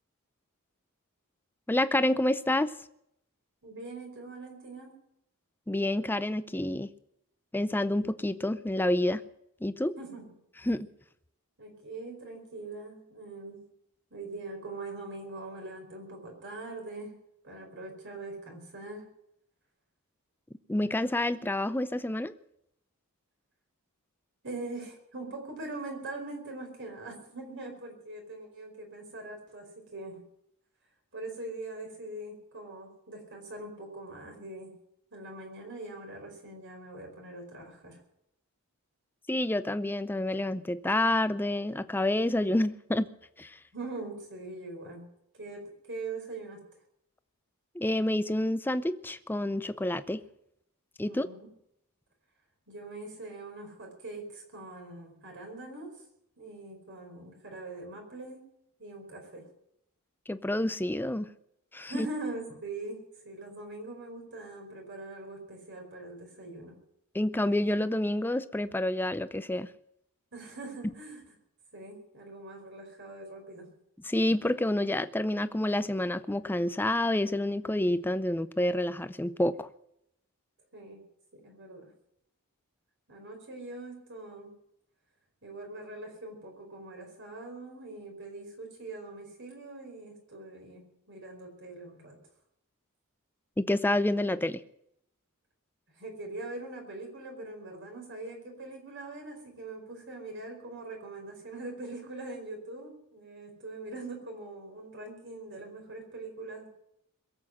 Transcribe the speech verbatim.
Hola Karen, ¿cómo estás? Bien, ¿y tú, Valentina? Bien, Karen, aquí pensando un poquito en la vida. ¿Y tú? Aquí, tranquila. em, hoy día, como es domingo, me levanté un poco tarde para aprovechar de descansar. ¿Muy cansada del trabajo esta semana? Eh, un poco, pero mentalmente más que nada, porque he tenido que pensar harto, así que por eso hoy día decidí como descansar un poco más y en la mañana y ahora recién ya me voy a poner a trabajar. Sí, yo también, también me levanté tarde, acabé de desayunar. Sí, igual. ¿Qué, qué desayunaste? Eh, me hice un sándwich con chocolate. ¿Y tú? Mm. Yo me hice unos hot cakes con arándanos y con jarabe de maple y un café. Qué producido. Sí, sí, los domingos me gusta preparar algo especial para el desayuno. En cambio, yo los domingos preparo ya lo que sea. Sí, algo más relajado y rápido. Sí, porque uno ya termina como la semana como cansado y es el único día donde uno puede relajarse un poco. Sí, sí, es verdad. Anoche yo esto igual me relajé un poco como era sábado y pedí sushi a domicilio y estuve ahí mirando tele un rato. ¿Y qué estabas viendo en la tele? Quería ver una película, pero en verdad no sabía qué película ver, así que me puse a mirar como recomendaciones de películas en YouTube. Eh, estuve mirando como un ranking de las mejores películas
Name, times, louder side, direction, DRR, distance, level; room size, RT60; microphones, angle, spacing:
voice 1, 1.7-2.7 5.7-6.9 7.5-9.2 9.6-10.0 10.7-10.9 20.7-22.3 39.3-43.1 43.4-43.5 47.7-50.2 51.0-51.3 60.3-61.3 61.7-62.1 67.1-69.7 74.0-79.7 93.6-94.6, left 1 dB, 10° left, 13 dB, 0.5 m, -28 dB
voice 2, 3.6-4.9 10.0-10.3 11.6-13.7 14.1-17.2 17.4-19.1 24.4-30.2 31.1-34.7 35.1-38.0 43.7-45.1 45.3-46.6 51.0-51.5 52.7-56.0 56.4-58.4 58.8-59.4 61.8-66.8 70.3-71.3 71.7-73.7 80.7-81.0 81.3-81.9 83.1-84.6 85.4-92.2 95.9-106.7, right 2 dB, 55° right, 3 dB, 4.7 m, -42 dB
22.0 x 8.0 x 7.7 m, 0.77 s
head